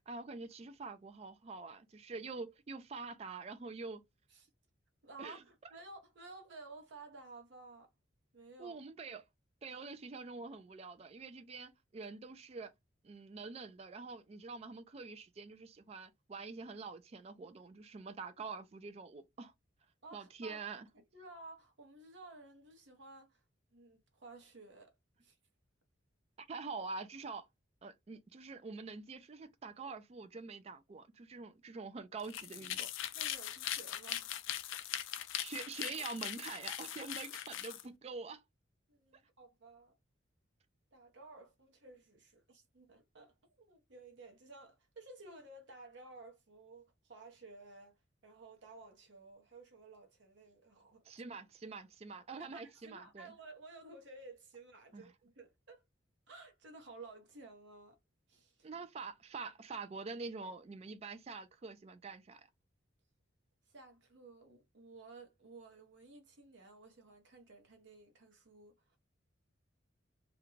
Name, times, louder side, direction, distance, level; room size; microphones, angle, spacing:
voice 1, 0.1-4.0 5.2-5.4 8.6-9.2 9.6-12.7 13.0-19.5 20.1-20.9 26.4-27.5 27.8-32.9 34.8-35.1 35.4-38.4 51.0-53.3 54.9-55.1 58.6-62.5, right 4 dB, 30° right, 0.3 m, -46 dB
voice 2, 5.0-7.9 8.3-8.8 20.0-20.7 21.1-23.4 23.7-24.9 25.2-25.4 33.1-34.3 38.9-40.0 40.9-51.0 52.4-55.8 56.3-58.0 58.3-58.7 63.7-69.0, right 3 dB, 60° right, 0.8 m, -54 dB
sound 1, 32.2-37.8, left 11 dB, 75° left, 0.3 m, -40 dB
2.4 x 2.2 x 3.0 m
head